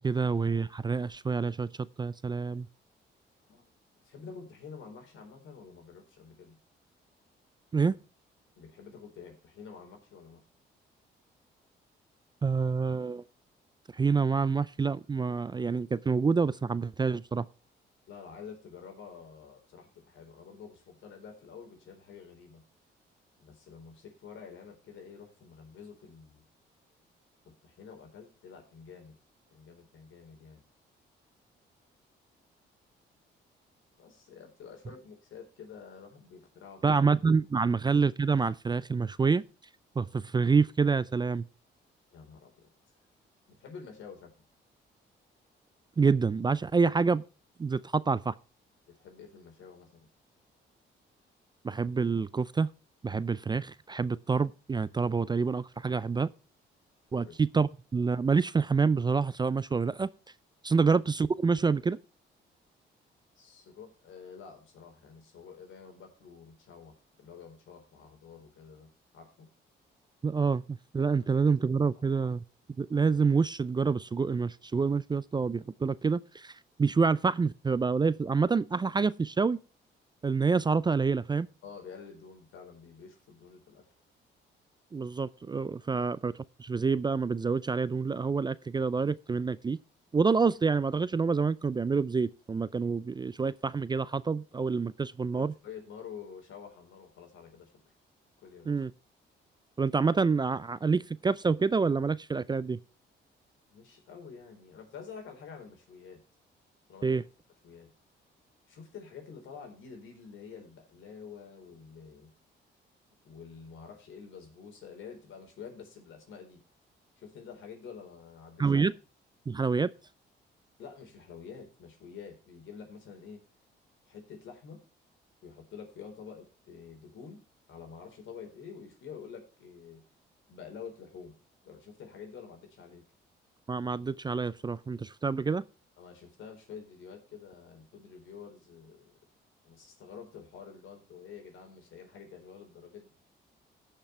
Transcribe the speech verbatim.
كده وهي حراقة شوية، عليها شوية شطة، يا سلام. آه. بتحب تاكل طحينة مع المحشي عامة ولا ما جربتش قبل كده؟ ايه؟ بتحب تاكل طحينة مع المحشي ولا لا؟ آه... طحينة مع المحشي، لا، ما يعني كانت موجودة بس ما حبيتهاش بصراحة. لا لا، عايزك تجربها بصراحة، تبقى حلوة. أنا برضه ما كنتش مقتنع بيها في الأول، كنت شايفها حاجة غريبة. بس لما مسكت ورق العنب كده إيه، رحت مغمزه في ال- في الطحينة وأكلت، لا كان جامد. كان جامد كان جامد يعني. بس هي بتبقى شوية ميكسات كده الواحد بيخترعها بقى كل عامة، فترة. مع المخلل كده، مع الفراخ المشوية، في في الرغيف كده، يا سلام. يا نهار أبيض. بتحب المشاوي شكلك. جدا بعشق أي حاجة بتتحط على الفحم. بتحب إيه في المشاوي مثلا؟ بحب الكفتة، بحب الفراخ، بحب الطرب، يعني الطرب هو تقريبا أكتر حاجة بحبها. بتحب ال- وأكيد طبعا لا- ماليش في الحمام بصراحة، سواء مشوي ولا لأ. بس أنت جربت السجق المشوي قبل كده؟ السجق؟ آه لا بصراحة، يعني السجق دايما باكله متشوح، اللي هو بيبقى متشوح مع خضار وكده ده. عارفه؟ لا، اه بس لا، انت لازم تجرب كده. لازم وش تجرب السجق المشوي. السجق المشوي يا اسطى هو بيحط لك كده، بيشوي على الفحم، فبقى قليل في- عامة احلى حاجة في الشوي ان هي سعراتها قليلة، فاهم؟ اه بيقلل الدهون فعلا، بي- بيشفط الدهون اللي في الأكل. بالظبط. فما بتحطش في زيت بقى، ما بتزودش عليها دهون، لا، هو الاكل كده دايركت منك ليه. وده الاصل يعني، ما اعتقدش ان هم زمان كانوا بيعملوا بزيت، هم كانوا بي- شوية فحم كده حطب اول لما اكتشفوا هو النار. شوية نار وشوح على النار وخلاص، على كده شكرا. كل يا باشا. امم طب انت عامة ع- ليك في الكبسة وكده ولا مالكش في الاكلات دي؟ مش قوي يعني. أنا كنت عايز أسألك على حاجة عن المشويات، طالما إنت ليك ايه؟ في المشويات. شفت الحاجات اللي طالعة جديدة دي، اللي هي البقلاوة وال والمعرفش ايه، البسبوسة اللي هي بتبقى مشويات بس بالأسماء دي. شفت انت الحاجات دي ولا ما عدتش حلويات. عليك؟ الحلويات. لا مش الحلويات، مشويات. بيجيب لك مثلا ايه، حتة لحمة، ويحط لك فيها طبقة آه، دهون، على ما اعرفش طبقة ايه، ويشويها ويقول لك آه، بقلاوة لحوم. شفت الحاجات دي ولا ما عدتش عليك؟ ما ما عدتش عليا بصراحة، انت شفتها قبل كده؟ انا شفتها في شوية فيديوهات كده، الفود ريفيورز. بس استغربت الحوار، اللي هو انتوا ايه يا جدعان، مش لاقيين حاجة تعملوها للدرجة دي؟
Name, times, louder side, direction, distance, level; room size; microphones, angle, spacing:
voice 1, 0.0-1.7 2.0-2.7 7.7-8.0 12.4-13.2 13.9-17.5 36.8-39.4 40.0-41.4 46.0-47.2 47.6-48.3 51.6-52.7 53.0-56.3 57.1-60.1 60.6-62.0 70.2-72.4 72.8-76.5 76.8-79.6 80.2-81.5 84.9-86.3 86.6-89.8 90.1-95.5 98.7-98.9 99.8-102.8 107.0-107.2 118.6-118.9 119.5-119.9 133.7-135.6, right 5 dB, 20° right, 0.4 m, -27 dB
voice 2, 4.0-6.6 8.6-10.4 18.1-22.6 23.4-26.4 27.5-29.1 29.5-30.6 34.0-36.8 37.6-37.7 42.1-42.7 43.5-44.3 48.9-50.1 57.1-57.4 63.3-68.9 69.1-69.5 81.6-83.8 95.3-97.7 98.4-98.8 103.7-106.2 106.9-107.2 107.6-107.9 108.7-112.3 113.2-116.6 117.2-118.8 120.8-123.4 124.1-124.8 125.4-127.4 127.7-130.0 130.5-131.3 131.6-133.0 136.0-139.2 139.6-143.1, left 6 dB, 75° left, 4.2 m, -48 dB
17.5 x 6.7 x 3.3 m
cardioid pair, 90°, 20 cm